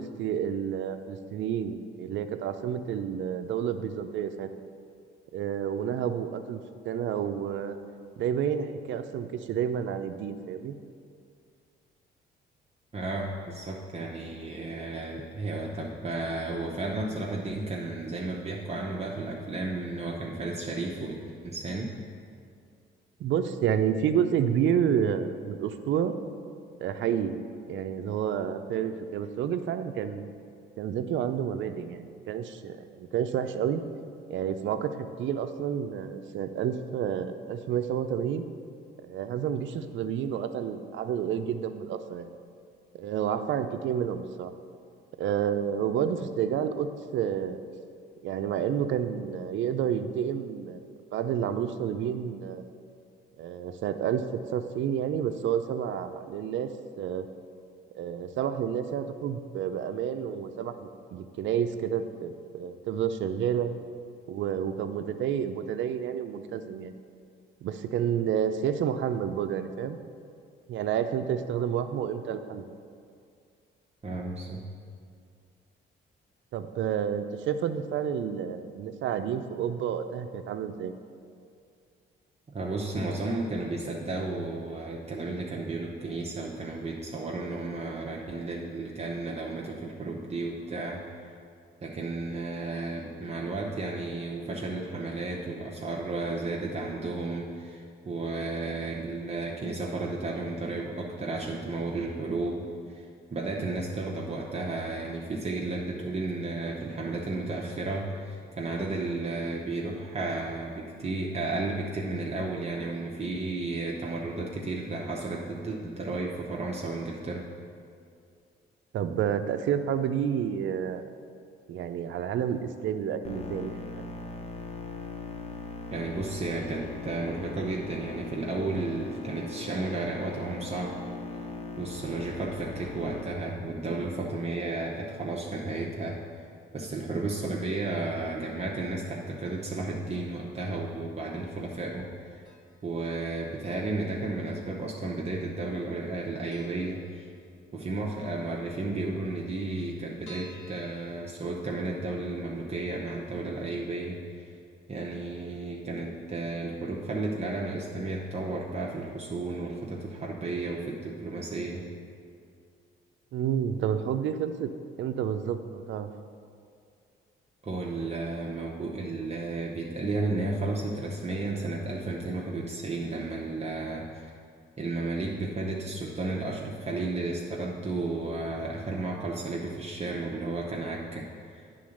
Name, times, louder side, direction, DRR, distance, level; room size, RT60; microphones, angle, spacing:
voice 1, 0.0-4.5 5.3-7.8 8.2-10.8 23.2-26.1 26.8-27.3 27.7-30.3 30.8-33.8 34.3-38.4 39.0-42.3 42.9-44.5 45.2-46.9 47.1-47.6 48.2-52.7 53.4-54.2 54.5-56.7 57.0-57.3 58.0-63.7 64.3-66.9 67.6-70.0 70.7-72.7 76.5-80.9 118.9-121.1 121.7-124.1 163.3-164.7 165.0-166.1, right 8 dB, 70° right, 9 dB, 0.5 m, -30 dB
voice 2, 12.9-21.9 74.0-74.6 82.5-91.3 91.8-117.4 125.9-131.0 131.8-136.5 136.7-142.4 142.8-147.3 147.7-154.6 154.9-161.9 167.6-174.3 174.8-181.7, right 2 dB, 35° right, -3 dB, 0.8 m, -33 dB
sound 1, 123.2-133.2, left 3 dB, 30° left, 0.7 m, -40 dB
sound 2, 142.4-143.0 143.2-143.3 144.3-145.0 145.3-145.4 145.7-145.8 146.1-146.2 146.5-147.8 148.2-148.3 148.6-148.7 148.9-149.0 149.5-152.1 152.5-152.6 153.0-153.1, equal, 75° left, 1.7 m, -53 dB
9.2 x 3.9 x 6.4 m, 2.3 s
cardioid pair, 90°, 20 cm